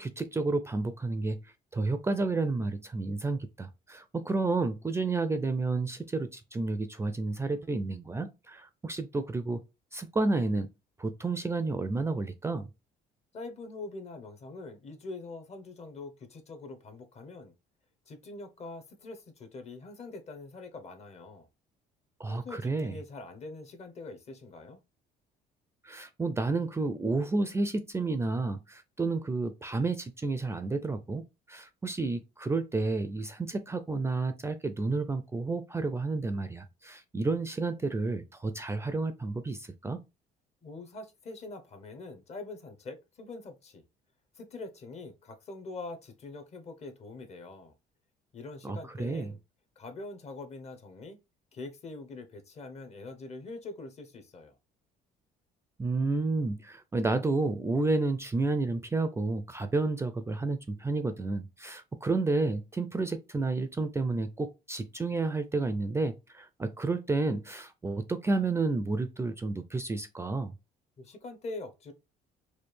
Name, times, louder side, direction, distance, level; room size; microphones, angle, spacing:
voice 1, 0.0-1.4 1.7-9.6 9.9-10.7 11.0-12.7 22.2-23.0 25.8-31.2 31.5-40.0 48.6-49.3 55.8-70.5, right 3 dB, 15° right, 0.4 m, -31 dB
voice 2, 13.3-17.5 18.1-21.5 22.3-24.8 40.6-43.8 44.3-47.7 48.3-49.4 49.8-51.2 51.5-54.6 71.0-71.9, left 3 dB, 40° left, 0.8 m, -44 dB
4.2 x 2.4 x 3.2 m
cardioid pair, 110°, 17 cm